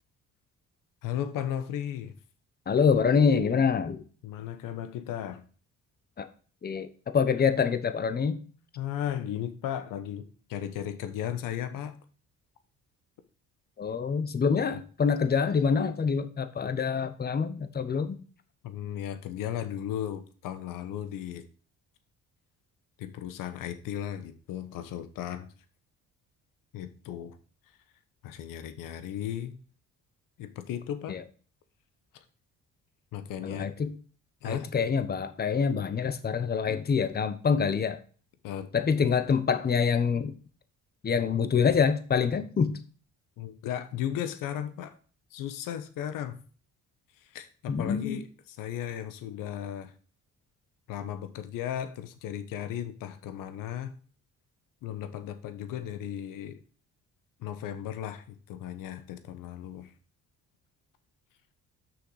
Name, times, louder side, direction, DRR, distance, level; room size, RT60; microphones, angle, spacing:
voice 1, 1.0-2.1 4.2-5.4 8.8-12.0 18.6-21.4 23.0-25.5 26.7-27.4 28.2-29.5 30.4-31.2 32.1-32.2 33.1-33.7 34.4-34.7 38.4-38.7 39.0-39.1 43.4-45.0 45.3-46.4 47.2-49.9 50.9-53.9 54.8-56.6 57.4-59.9, left 10 dB, 85° left, 11 dB, 1.1 m, -35 dB
voice 2, 2.7-4.0 6.2-6.3 6.6-8.4 13.8-18.2 31.1-31.2 33.4-33.9 34.4-38.0 38.7-40.3 41.0-42.8 47.7-48.2, left 6 dB, 30° left, 10 dB, 1.0 m, -26 dB
6.4 x 6.4 x 4.8 m, 0.40 s
cardioid pair, 105°, 32 cm